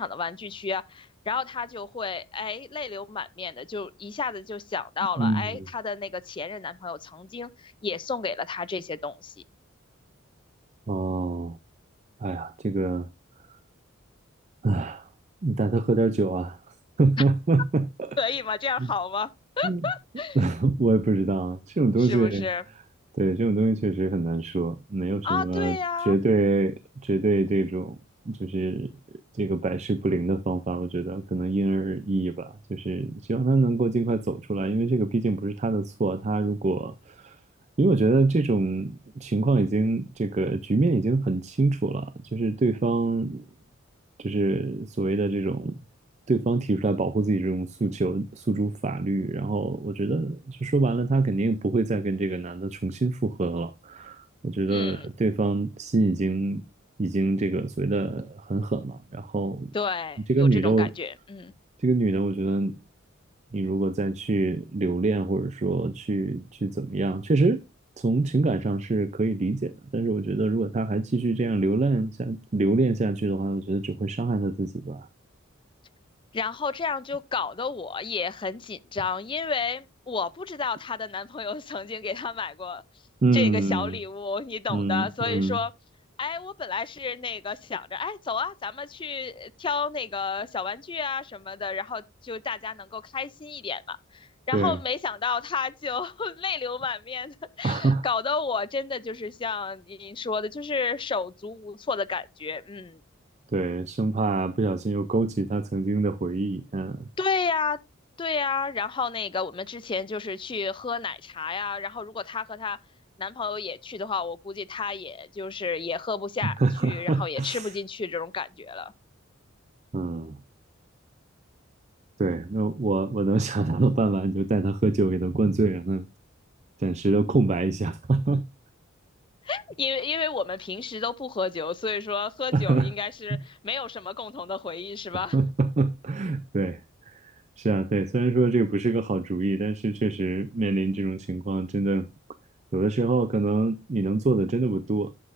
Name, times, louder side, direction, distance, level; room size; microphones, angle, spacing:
voice 1, 0.0-9.3 18.2-19.3 19.6-20.4 22.0-22.6 25.2-26.2 54.7-55.1 59.7-61.5 76.3-82.8 83.3-85.7 86.2-103.0 107.2-107.8 108.2-112.8 113.2-118.9 129.4-135.4, left 5 dB, 25° left, 0.4 m, -31 dB
voice 2, 5.2-5.5 10.9-11.6 12.2-13.1 14.6-15.1 15.4-16.6 17.0-18.1 18.8-18.9 19.6-19.8 20.4-22.5 23.1-28.0 28.3-28.9 29.3-37.4 37.8-43.4 44.2-45.8 46.3-56.6 57.0-59.7 60.3-60.9 61.8-62.7 63.5-67.6 68.0-75.1 83.2-84.0 84.7-85.6 94.5-94.8 97.6-98.0 103.5-107.1 116.6-117.7 119.9-120.4 122.2-126.1 126.8-128.4 132.5-132.9 133.3-133.4 135.3-136.8 137.1-137.3 137.6-142.1 142.7-145.1, right 3 dB, 35° right, 0.5 m, -25 dB
11.5 x 7.6 x 2.5 m
head